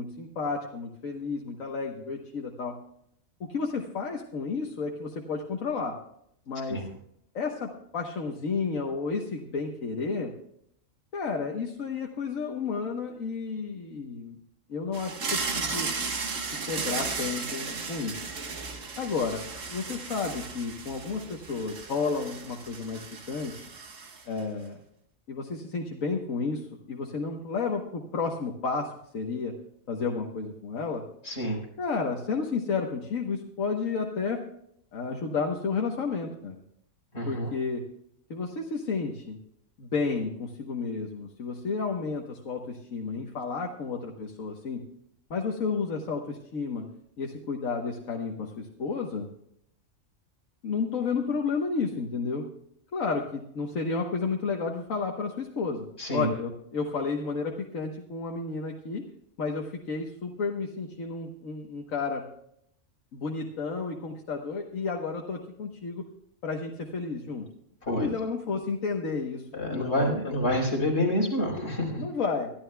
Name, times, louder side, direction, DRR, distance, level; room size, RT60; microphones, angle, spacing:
voice 1, 0.0-2.7 3.4-6.0 6.5-6.8 7.3-10.3 11.1-14.4 14.7-15.9 16.7-18.2 19.0-19.4 19.7-23.6 24.3-24.8 25.3-29.6 29.9-31.0 31.8-34.4 34.9-36.6 37.2-37.8 38.3-39.4 39.8-44.8 45.3-46.9 47.2-49.3 50.6-52.5 52.9-59.1 59.4-62.3 63.1-66.0 66.4-67.5 67.9-70.4 72.0-72.5, left 4 dB, 85° left, 1 dB, 1.6 m, -32 dB
Rotating bookracks Hasedera Temple, 14.9-24.4, right 4 dB, 70° right, 1.8 m, -35 dB
voice 2, 31.2-31.6 37.1-37.5 56.0-56.3 67.8-68.1 69.5-72.1, left 1 dB, 55° left, -1 dB, 4.6 m, -27 dB
24.0 x 12.0 x 2.3 m, 0.72 s
omnidirectional pair, 1.4 m